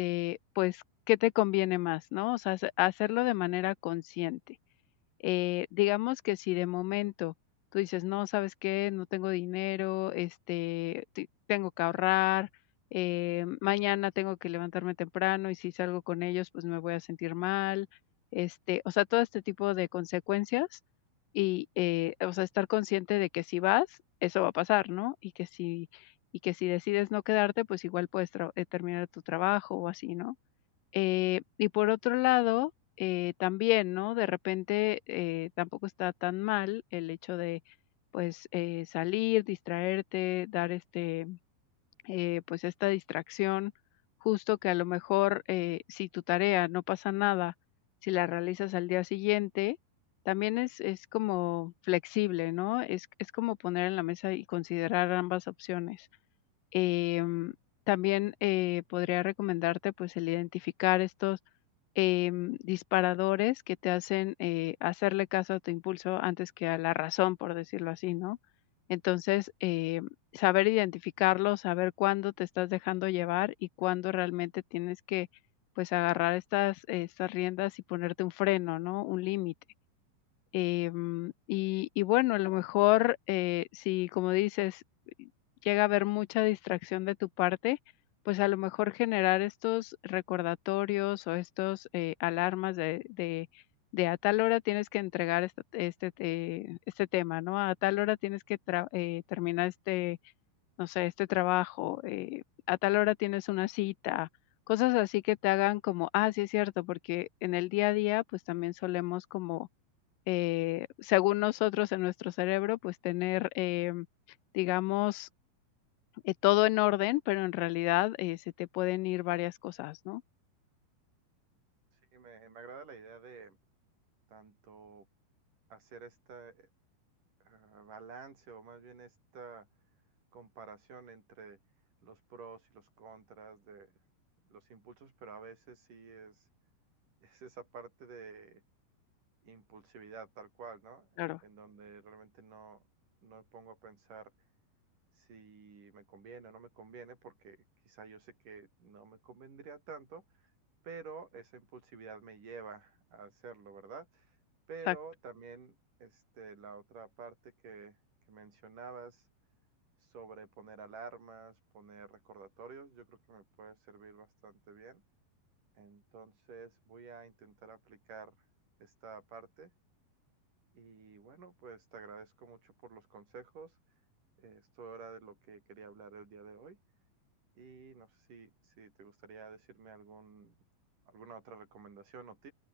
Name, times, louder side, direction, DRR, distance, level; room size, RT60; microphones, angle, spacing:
voice 1, 0.0-4.6 5.2-7.3 7.7-12.5 12.9-17.9 18.3-20.7 21.3-23.9 24.2-26.1 26.4-30.4 30.9-32.7 33.0-37.6 38.1-41.4 42.1-43.7 44.2-47.5 48.0-49.8 50.3-53.1 53.3-56.1 56.7-57.5 57.9-61.4 62.0-68.4 68.9-75.3 75.8-79.5 80.5-84.8 85.2-85.3 85.6-87.8 88.3-93.5 93.9-100.2 100.8-104.3 104.7-109.7 110.3-114.1 114.5-115.3 116.3-120.2 141.2-141.4 154.9-155.0, left 20 dB, 85° left, 2.0 m, -30 dB
voice 2, 122.1-123.6 124.3-125.1 125.7-126.7 127.4-129.7 130.3-131.6 132.0-134.0 134.5-136.4 137.2-138.6 139.4-141.1 141.4-142.8 143.2-144.3 145.2-150.2 150.8-154.3 154.7-158.0 158.3-159.3 160.1-165.0 165.7-168.4 168.8-169.7 170.7-173.8 174.4-176.8 177.6-180.6 181.1-182.5, right 5 dB, 55° right, 6.7 m, -50 dB
open air
omnidirectional pair, 4.4 m